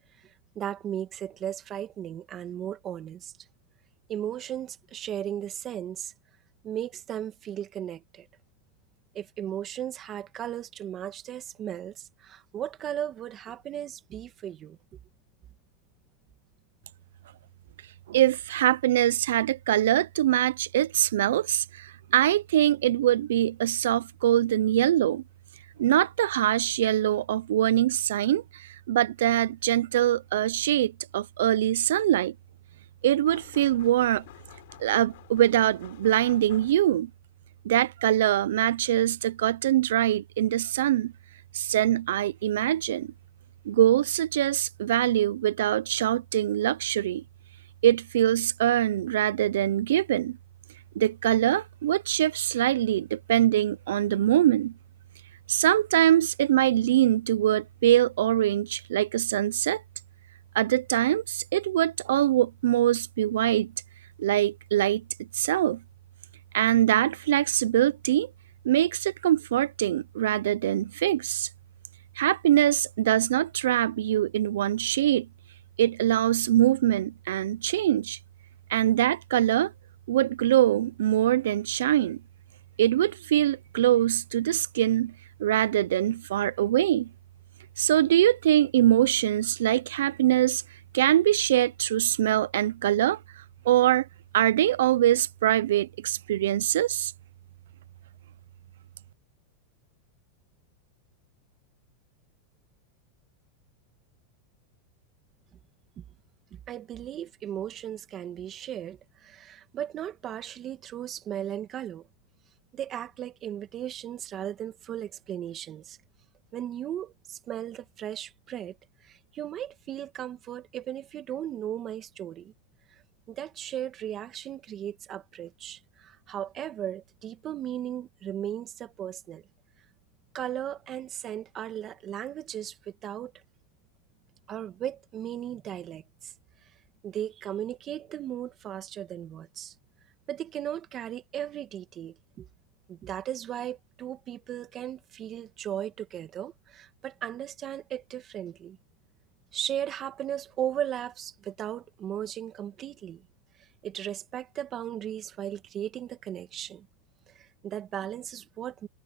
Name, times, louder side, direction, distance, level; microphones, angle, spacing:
voice 1, 0.2-3.3 4.1-6.1 6.6-8.3 9.1-14.8 106.0-106.1 106.7-112.1 112.7-116.0 116.5-118.8 119.0-122.5 123.3-129.4 130.3-133.3 134.5-136.3 137.0-139.7 140.3-142.5 142.9-148.8 149.5-153.2 153.8-156.9 157.3-158.9, right 10 dB, 30° right, 2.3 m, -36 dB
voice 2, 18.1-25.2 25.8-32.3 33.0-34.2 34.8-37.1 37.6-41.1 41.5-43.1 43.6-47.2 47.8-50.4 50.9-54.7 55.5-59.8 60.5-63.7 64.2-65.8 66.5-68.3 68.6-71.5 72.2-75.3 75.8-78.2 78.7-79.7 80.1-82.2 82.8-85.1 85.4-87.1 87.8-90.6 90.9-93.2 93.6-94.1 94.3-97.1, right 12 dB, 80° right, 0.7 m, -23 dB
sound 1, 33.3-37.1, left 17 dB, 70° left, 4.2 m, -50 dB
supercardioid pair, 140°, 0 cm